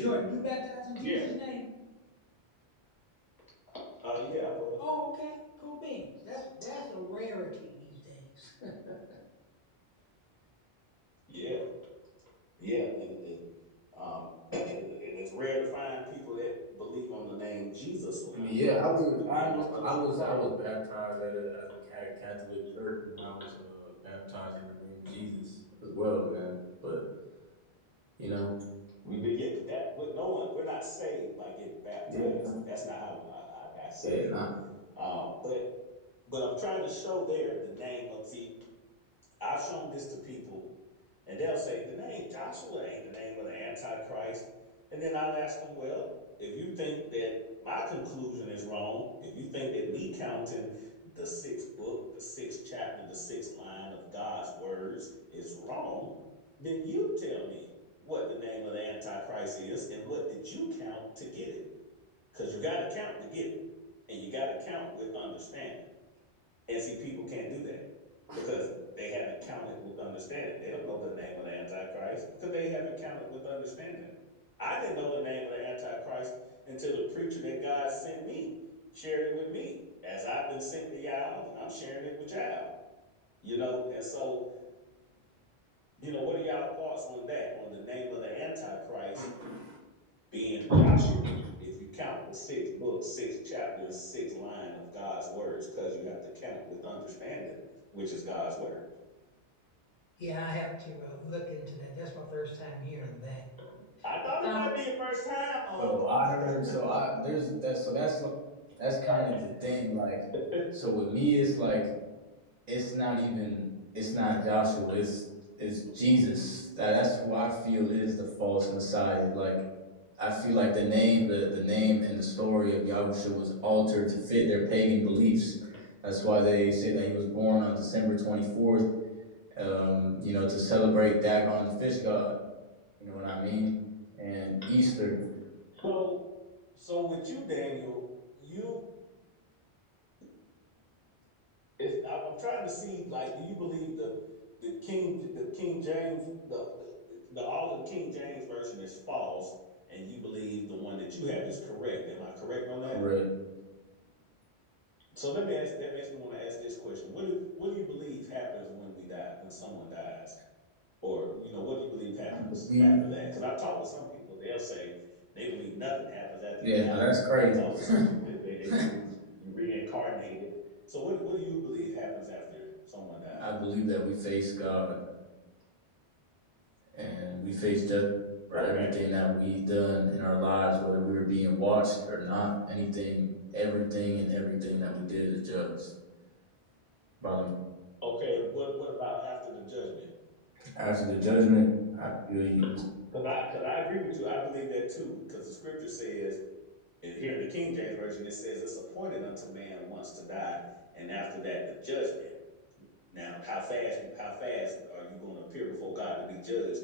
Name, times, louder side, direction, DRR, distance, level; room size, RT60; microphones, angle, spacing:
voice 1, 0.0-1.6 4.8-9.0 100.2-103.4 104.4-104.6 109.1-109.8, left 1 dB, 60° left, -4 dB, 0.7 m, -37 dB
voice 2, 4.0-4.8 11.3-11.6 12.6-13.4 13.9-14.2 14.5-18.7 19.3-20.4 25.0-25.1 29.0-34.3 34.9-35.6 36.3-38.5 39.4-40.6 41.3-44.4 44.9-46.0 46.4-47.3 47.6-50.9 51.1-56.1 56.6-57.6 58.0-61.6 62.3-63.5 64.1-65.7 66.7-67.8 68.3-74.1 74.6-76.3 76.6-78.5 78.9-79.7 80.0-82.6 83.4-84.4 86.0-89.3 90.3-91.1 91.6-96.1 96.4-97.5 97.9-98.8 104.0-105.9 106.4-107.0 110.5-110.6 135.7-136.2 136.7-138.0 138.4-138.8 141.8-144.1 144.6-149.5 149.9-153.0 155.1-160.3 161.0-164.9 165.3-167.0 167.5-168.0 168.2-169.1 169.4-170.5 170.9-173.5 178.5-178.9 188.0-190.1 193.1-196.4 197.0-200.6 200.9-202.3 203.1-206.8, left 1 dB, 25° left, -8 dB, 0.7 m, -36 dB
voice 3, 18.3-25.6 25.8-26.5 26.8-27.0 28.2-28.5 32.1-32.5 34.0-34.4 68.3-68.4 89.1-89.8 90.7-91.1 105.8-108.3 108.8-109.3 109.6-110.2 110.8-111.8 112.7-113.6 113.9-115.2 115.6-119.5 120.2-125.5 126.0-128.8 129.6-132.3 133.0-133.7 134.2-135.2 152.9-153.2 162.7-163.0 166.6-168.0 168.6-168.9 173.4-175.0 176.9-178.0 178.5-183.3 183.5-185.9 187.2-187.5 190.6-192.6, equal, 45° right, -10 dB, 0.6 m, -28 dB
2.7 x 2.1 x 2.3 m, 1.1 s
omnidirectional pair, 1.1 m